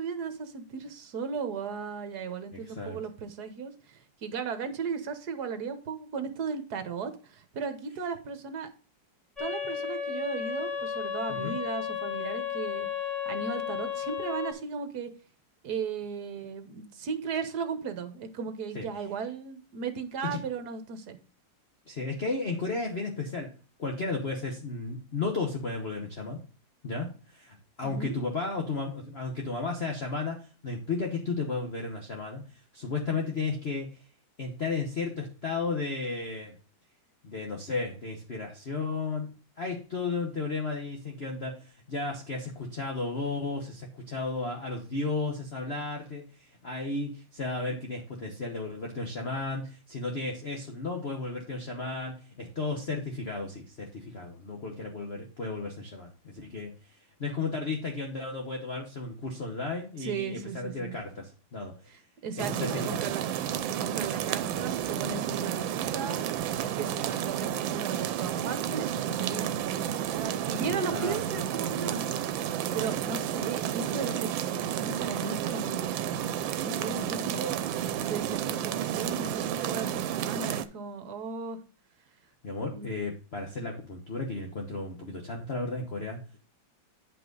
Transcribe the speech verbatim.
vida te vas a sentir solo, guau, ya igual entiendo un poco Exacto. los presagios. Que claro, acá en Chile quizás se igualaría un poco con esto del tarot, pero aquí todas las personas, todas las personas que yo he oído, pues sobre todo Ujú. amigas o familiares que han ido al tarot, siempre van así como que eh, sin creérselo completo. Es como que Sí. ya igual me Es tincaba, que, pero no, no sé. sí, es que ahí en Corea es bien especial. Cualquiera lo puede hacer. mm, No todos se pueden volver un chamán, ¿ya? Aunque Ujú. tu papá o tu, ma- aunque tu mamá sea chamana, no implica que tú te puedas volver una chamana. Supuestamente tienes que entrar en cierto estado de, de no sé, de inspiración. Hay todo un teorema de dicen que onda, ya es que has escuchado voces, has escuchado a, a los dioses hablarte. Ahí se va a ver que tienes potencial de volverte un chamán. Si no tienes eso, no puedes volverte un chamán. Es todo certificado, sí, certificado. No cualquiera puede, volver- puede volverse un chamán. Así que no es como un tardista que onda uno puede tomarse un curso online y Sí, sí, empezar sí, a tirar sí. cartas. No, no. Es Exacto, te compras la, certificado. te compras la carta, te pones en una lista, empiezas a correr dinero por todas partes y, y llegan los clientes, así funciona. Pero no sé, esto de los exorcismos para mí es como es un poco de certificación, necesito ver a tu semana, es como, oh, Mi amor, mm, eh, para hacer la acupuntura, que yo encuentro un poquito chanta, la verdad, en Corea,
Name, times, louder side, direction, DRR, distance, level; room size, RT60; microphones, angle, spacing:
voice 1, 0.0-8.7 9.4-12.9 13.2-15.1 15.6-21.2 27.8-28.1 60.0-61.0 62.2-63.2 63.7-72.1 72.7-75.9 76.5-77.6 78.0-81.6 82.7-82.9 83.6-83.7, right 5 dB, 60° right, 9 dB, 1.5 m, -36 dB
voice 2, 2.5-3.0 11.3-11.5 18.7-18.8 20.3-20.4 21.9-23.5 23.8-26.4 26.8-32.4 32.7-34.0 34.4-36.5 37.2-39.3 39.6-56.7 57.2-62.0 62.4-63.1 70.7-71.2 82.4-86.2, left 3 dB, 40° left, 1 dB, 1.2 m, -34 dB
sound 1, 9.4-14.5, left 8 dB, ahead, 2.2 m, -33 dB
sound 2, 62.4-80.7, right 10 dB, 85° right, 1.4 m, -31 dB
9.3 x 5.4 x 3.8 m, 0.36 s
omnidirectional pair, 2.1 m